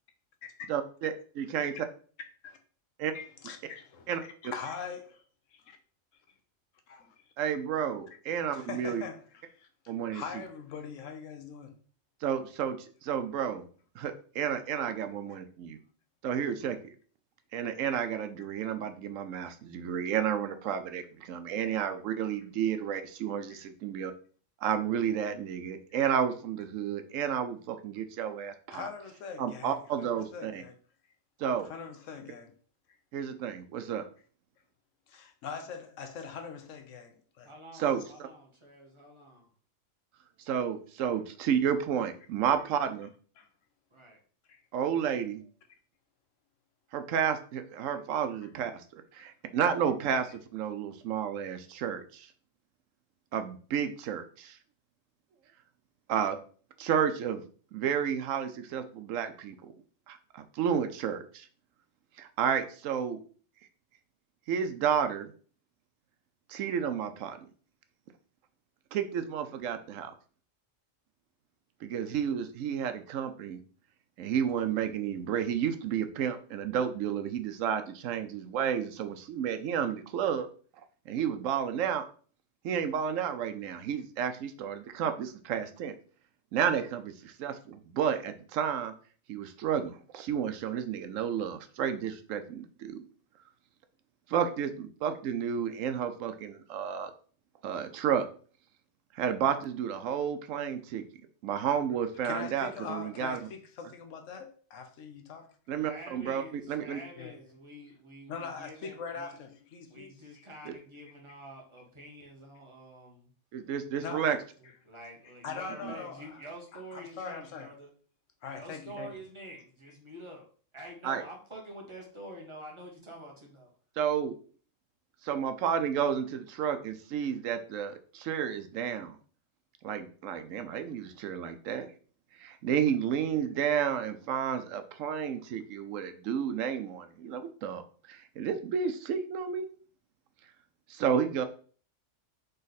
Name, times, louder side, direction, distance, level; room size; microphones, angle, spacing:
voice 1, 0.7-1.7 3.0-3.1 4.1-4.2 7.4-9.0 9.9-10.2 12.2-13.6 14.0-15.8 16.2-16.8 17.5-24.1 24.6-28.9 29.4-30.6 31.4-31.7 33.1-34.0 37.7-38.3 40.5-43.1 44.7-45.4 46.9-52.3 53.3-54.6 56.1-56.4 56.8-57.4 57.7-59.7 60.1-61.5 62.2-63.2 64.5-65.3 66.5-67.5 68.9-70.1 71.8-73.6 74.2-80.5 81.1-82.1 82.6-85.9 86.5-88.9 89.3-93.0 94.3-97.1 97.6-98.3 99.1-101.0 101.4-103.4 105.7-107.0 110.7-110.8 113.5-114.4 115.8-115.9 121.0-121.2 124.0-124.4 125.2-129.2 129.8-131.9 132.4-137.8 138.1-139.6 140.9-141.4, right 8 dB, 85° right, 1.0 m, -31 dB
voice 2, 3.1-4.2 4.5-5.0 5.5-5.8 6.9-7.5 8.5-9.7 10.1-11.7 21.5-21.6 23.5-23.6 28.7-30.8 31.6-32.5 35.1-37.5 43.4-43.5 44.5-44.6 47.9-48.0 49.2-49.3 102.2-105.5 107.1-107.4 108.3-110.5 114.0-114.4 115.2-116.4 116.7-117.7 118.4-119.1, left 6 dB, 75° left, 1.1 m, -42 dB
voice 3, 37.4-39.5 43.9-44.2 105.8-109.3 109.8-113.3 114.6-117.9 118.5-120.5 120.7-123.7, equal, 25° right, 1.1 m, -47 dB
4.0 x 3.2 x 4.0 m
omnidirectional pair, 1.3 m